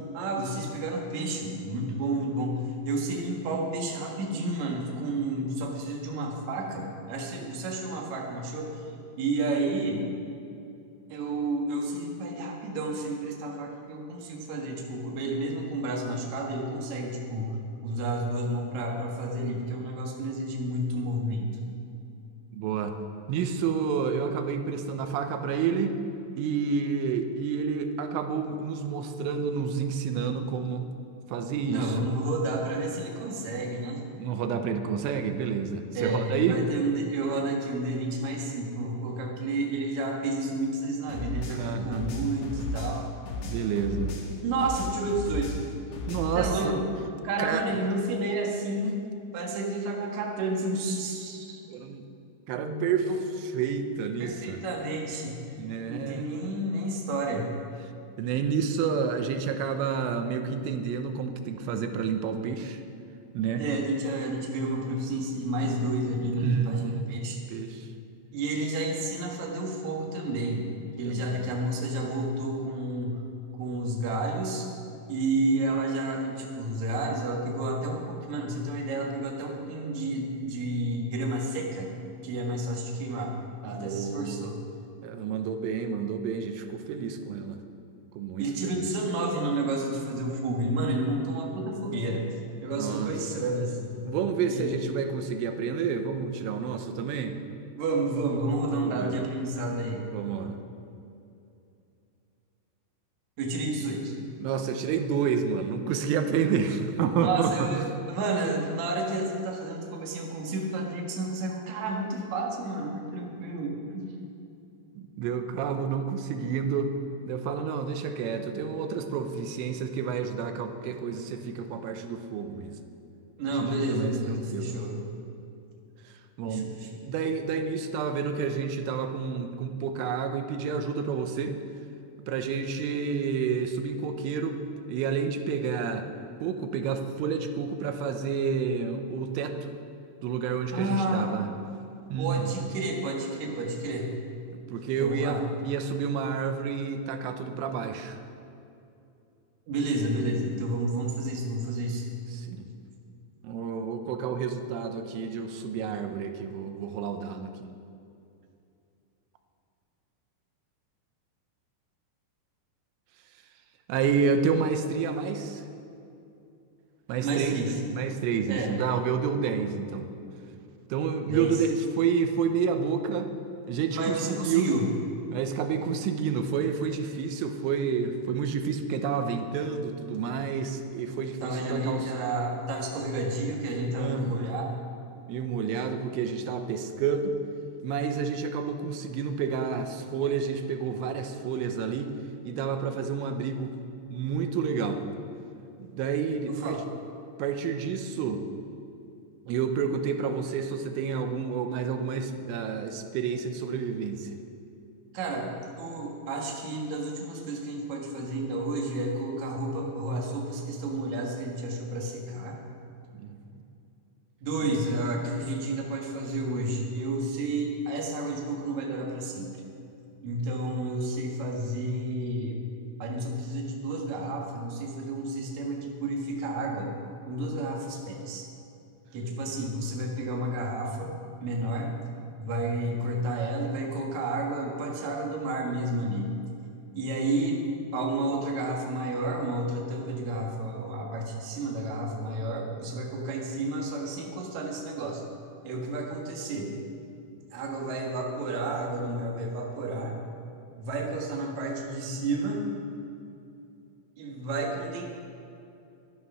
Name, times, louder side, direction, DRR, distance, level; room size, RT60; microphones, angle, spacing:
voice 1, 0.1-8.8 9.2-10.0 11.1-17.6 17.8-21.5 31.7-34.0 35.9-43.1 44.4-45.6 46.3-46.8 47.2-49.1 49.3-51.6 52.5-53.2 54.2-55.4 55.9-57.4 63.6-67.4 68.3-70.7 71.0-73.2 73.6-74.7 75.1-81.9 82.2-83.3 83.6-84.6 88.4-92.3 92.6-94.1 94.5-94.8 97.8-100.1 103.4-104.1 107.2-114.1 123.4-125.0 126.5-127.0 140.7-141.3 142.2-144.1 145.0-145.4 149.7-152.1 167.2-167.8 168.5-168.7 171.3-171.5 173.9-174.9 181.4-184.6 196.5-196.8 205.1-212.6 214.4-219.5 220.2-222.7 223.0-226.9 227.3-228.5 229.1-231.1 231.4-231.9 232.4-236.3 236.9-245.2 245.6-246.7 247.5-250.1 250.8-252.7 254.2-255.0, right 2 dB, 60° right, -1 dB, 2.0 m, -31 dB
voice 2, 22.5-22.9 23.3-26.0 26.4-30.9 31.3-32.0 34.2-36.6 41.5-42.0 43.4-44.2 46.1-46.8 47.4-47.6 51.7-52.0 52.5-53.1 53.4-54.6 55.6-56.2 58.2-62.8 63.3-63.6 65.6-65.7 66.3-67.1 67.5-67.9 71.1-71.5 83.6-84.4 85.0-87.6 88.1-88.9 92.7-93.2 94.0-97.4 98.7-99.2 100.1-100.6 104.4-107.8 115.0-116.9 117.3-122.8 123.5-124.8 126.4-126.7 127.1-131.6 132.3-134.6 134.9-136.0 136.4-139.7 140.2-141.5 142.1-142.6 144.7-148.2 152.3-152.7 153.4-157.7 163.9-165.6 167.1-170.1 170.9-173.3 173.7-174.7 175.3-182.1 184.0-184.6 185.3-187.4 187.8-192.1 192.4-193.8 194.1-195.0 195.8-196.8 197.4-198.4 199.5-204.4 213.1-213.6 214.6-214.8, right 6 dB, 85° right, 7 dB, 3.3 m, -29 dB
sound 1, 41.1-44.3 44.6-46.4, left 2 dB, 80° left, 4.0 m, -34 dB
12.5 x 11.5 x 5.6 m, 2.7 s
omnidirectional pair, 5.6 m